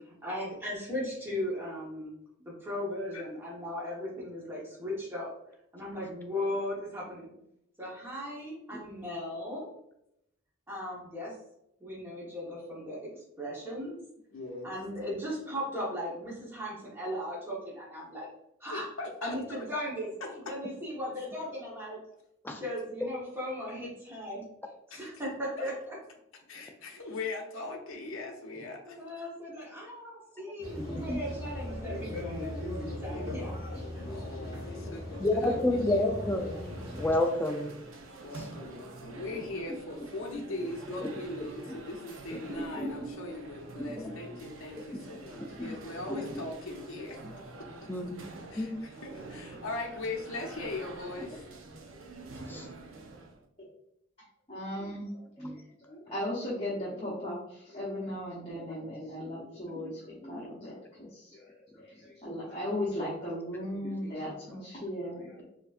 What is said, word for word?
I I switched to um the pro version and now everything is like switched up and I'm like, what is happening? So hi, I'm Mel. Um, yes, we know each other from the expressions. Yes. And it just popped up like Missus Hanks and Ella are talking, and I'm like, ha, I need to join this. Let me see what they're talking about. Because, you know, FOMO hits hard. We are talking, yes, we are. So I said, like, I want to see. Let me go and Welcome, welcome. Welcome. We're here for forty days, God willing. This is day nine. I'm sure you were blessed. Thank you, thank you so much. Yes, we're always talking here. All right, Grace, let's hear your voice. Um, I also get the pop-up every now and then, and then I love to always be part of it because I, lo- I always like the room, the atmosphere,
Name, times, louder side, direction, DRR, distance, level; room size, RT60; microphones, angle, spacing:
voice 1, 0.0-2.1 2.4-5.3 5.7-7.3 7.8-9.7 10.7-11.4 11.8-14.0 14.6-18.3 18.6-18.9 19.2-22.0 22.5-24.5 24.9-26.0 26.9-27.1 28.8-32.5 33.0-33.6, left 1 dB, 10° right, -6 dB, 1.1 m, -37 dB
voice 2, 14.3-14.7 18.7-19.6 20.5-20.6 24.9-25.1 25.6-25.7 26.5-29.0 33.1-33.6 34.1-36.0 38.2-47.2 48.5-51.4, left 2 dB, 75° left, 1 dB, 0.6 m, -40 dB
sound 1, 30.6-37.1, left 1 dB, 30° right, 1.4 m, -38 dB
voice 3, 30.9-31.2 35.2-36.6 36.9-37.7 38.3-38.5 42.3-42.9 44.0-44.1 45.6-45.8 46.1-46.4 47.9-48.3 48.6-48.8 52.5-52.7 55.4-55.6 59.3-59.4 59.8-59.9 60.2-60.3, left 1 dB, 10° left, 4 dB, 0.3 m, -30 dB
sound 2, 36.1-53.4, right 3 dB, 70° right, 0.6 m, -46 dB
voice 4, 54.5-55.2 55.8-65.4, left 1 dB, 30° left, -8 dB, 0.9 m, -37 dB
4.4 x 2.7 x 2.5 m, 0.80 s
head